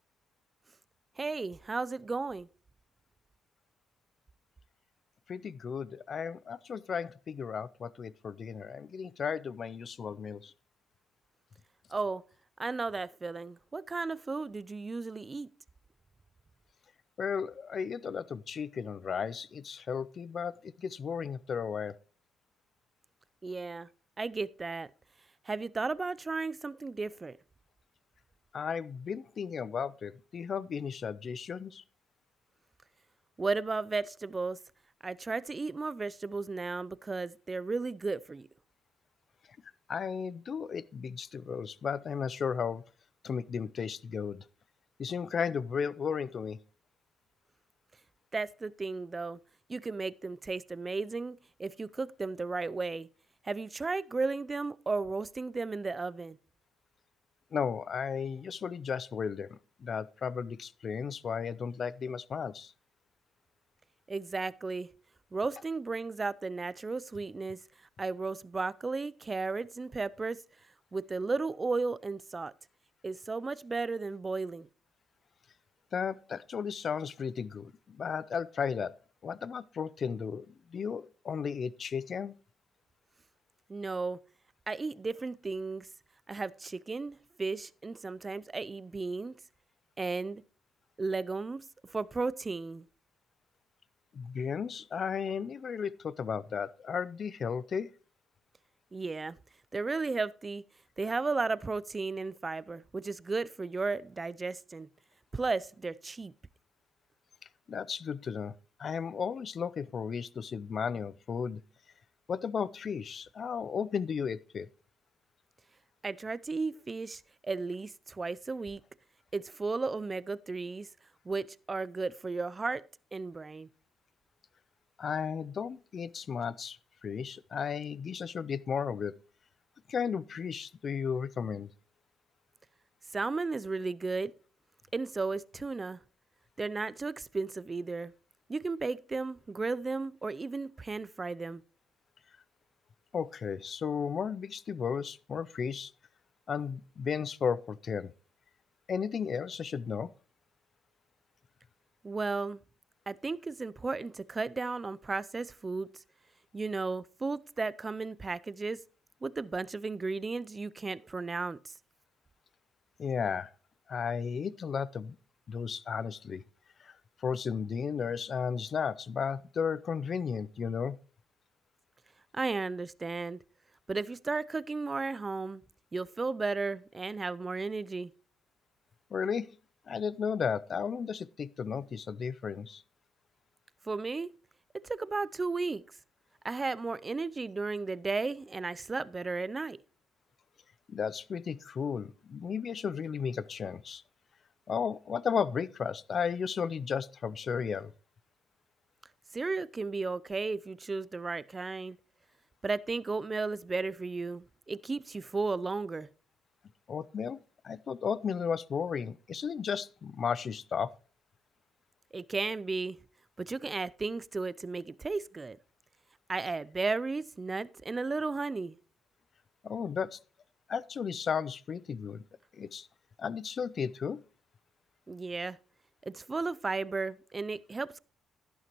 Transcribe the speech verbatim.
Hey, how's it going? Pretty good. I'm actually trying to figure out what to eat for dinner. I'm getting tired of my usual meals. Oh, I know that feeling. What kind of food did you usually eat? Well, I eat a lot of chicken and rice. It's healthy, but it gets boring after a while. Yeah, I get that. Have you thought about trying something different? I've been thinking about it. Do you have any suggestions? What about vegetables? I try to eat more vegetables now because they're really good for you. I do eat vegetables, but I'm not sure how to make them taste good. They seem kind of bor- boring to me. That's the thing though. You can make them taste amazing if you cook them the right way. Have you tried grilling them or roasting them in the oven? No, I usually just boil them. That probably explains why I don't like them as much. Exactly. Roasting brings out the natural sweetness. I roast broccoli, carrots, and peppers with a little oil and salt. It's so much better than boiling. That actually sounds pretty good, but I'll try that. What about protein though? Do you only eat chicken? No, I eat different things. I have chicken, fish, and sometimes I eat beans and legumes for protein. Beans? I never really thought about that. Are they healthy? Yeah, they're really healthy. They have a lot of protein and fiber, which is good for your digestion. Plus, they're cheap. That's good to know. I'm always looking for ways to save money on food. What about fish? How often do you eat it? I try to eat fish at least twice a week. It's full of omega threes, which are good for your heart and brain. I don't eat much fish. I guess I should eat more of it. What kind of fish do you recommend? Salmon is really good, and so is tuna. They're not too expensive either. You can bake them, grill them, or even pan fry them. Okay, so more vegetables, more fish, and beans for protein. Anything else I should know? Well, I think it's important to cut down on processed foods, you know, foods that come in packages with a bunch of ingredients you can't pronounce. Yeah, I eat a lot of those honestly. Frozen dinners and snacks, but they're convenient, you know. I understand. But if you start cooking more at home, you'll feel better and have more energy. Really? I didn't know that. How long does it take to notice a difference? For me, it took about two weeks. I had more energy during the day and I slept better at night. That's pretty cool. Maybe I should really make a change. Oh, what about breakfast? I usually just have cereal. Cereal can be okay if you choose the right kind, but I think oatmeal is better for you. It keeps you full longer. Oatmeal? I thought oatmeal was boring. Isn't it just mushy stuff? It can be, but you can add things to it to make it taste good. I add berries, nuts, and a little honey. Oh, that's actually sounds pretty good. It's and it's healthy too. Yeah, it's full of fiber and it helps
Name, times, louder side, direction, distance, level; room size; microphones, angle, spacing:
voice 1, 1.2-2.5 11.9-12.2 12.6-15.5 23.4-23.9 24.2-24.9 25.5-27.4 33.4-34.6 35.0-38.5 48.3-49.4 49.7-53.1 53.4-56.4 64.1-64.9 65.3-67.6 68.0-70.4 70.9-72.5 73.0-74.7 83.7-84.2 84.7-85.9 86.3-89.4 90.0-90.4 91.0-92.9 98.9-99.4 99.7-100.6 101.0-104.9 105.3-106.3 116.0-118.8 119.3-120.9 121.3-122.8 123.1-123.7 133.1-134.3 134.9-136.0 136.6-138.1 138.5-141.6 152.0-152.6 153.1-155.9 156.5-158.8 159.2-161.7 172.3-173.4 173.9-175.6 175.9-178.1 183.8-184.3 184.8-185.8 186.4-189.8 199.3-202.0 202.6-206.1 212.1-213.0 213.4-215.6 216.3-218.8 225.1-225.6 226.0-228.0, right 3 dB, 30° right, 0.4 m, -34 dB
voice 2, 5.3-10.5 17.2-21.9 28.5-31.8 39.9-42.8 43.2-44.5 45.0-46.6 57.5-62.7 75.9-79.0 79.2-82.4 94.1-97.9 107.7-108.5 108.8-111.6 112.3-114.7 125.0-129.2 129.9-131.7 143.1-145.9 146.5-148.1 148.9-150.1 163.0-163.5 163.9-165.2 165.5-166.4 166.8-166.9 167.2-171.0 179.1-179.5 179.9-182.8 190.9-194.0 194.7-197.9 206.9-210.9 219.6-220.2 220.7-222.2 222.5-222.9 223.2-224.2, left 6 dB, 50° left, 0.4 m, -34 dB
11.0 x 11.0 x 3.0 m
cardioid pair, 90°, 0 cm